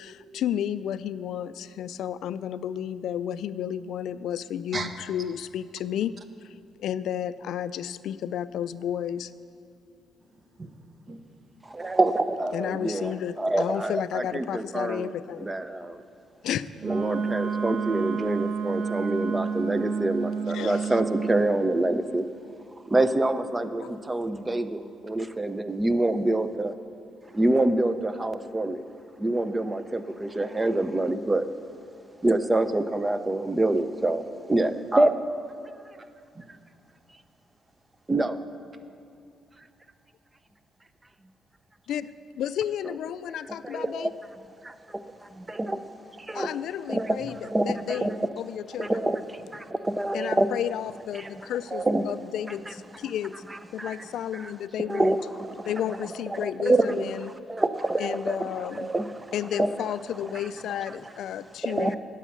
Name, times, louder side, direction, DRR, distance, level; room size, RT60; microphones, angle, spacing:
voice 1, 0.0-6.1 6.8-9.3 12.5-15.5 16.4-16.7 20.5-20.9 23.8-23.9 41.9-42.1 42.4-44.1 46.3-49.0 50.1-53.3 53.7-55.2 55.6-57.3 58.0-58.9 59.3-62.0, left 10 dB, 75° left, 15 dB, 0.3 m, -32 dB
voice 2, 10.2-12.0 18.8-19.0 36.3-36.6 45.0-45.5 47.2-47.4, right 3 dB, 35° right, 8 dB, 0.9 m, -41 dB
voice 3, 11.6-15.1 15.4-16.0 16.8-22.3 22.9-26.7 27.3-28.8 29.2-31.4 32.2-35.2 38.1-38.4 43.6-44.1 44.6-45.0 45.3-45.8 46.1-46.5 46.9-47.2 47.4-48.3 48.8-50.5 51.2-51.3 51.7-52.1 52.7-52.8 53.5-54.0 54.3-54.5 54.9-55.2 55.5-55.7 56.3-57.1 57.5-59.8 60.3-60.4 61.6-62.0, right 2 dB, 15° right, 11 dB, 0.6 m, -26 dB
Wind instrument woodwind instrument, 16.8-21.6, right 5 dB, 85° right, 1.8 m, -30 dB
9.9 x 7.3 x 9.3 m, 2.4 s
cardioid pair, 90°, 0 cm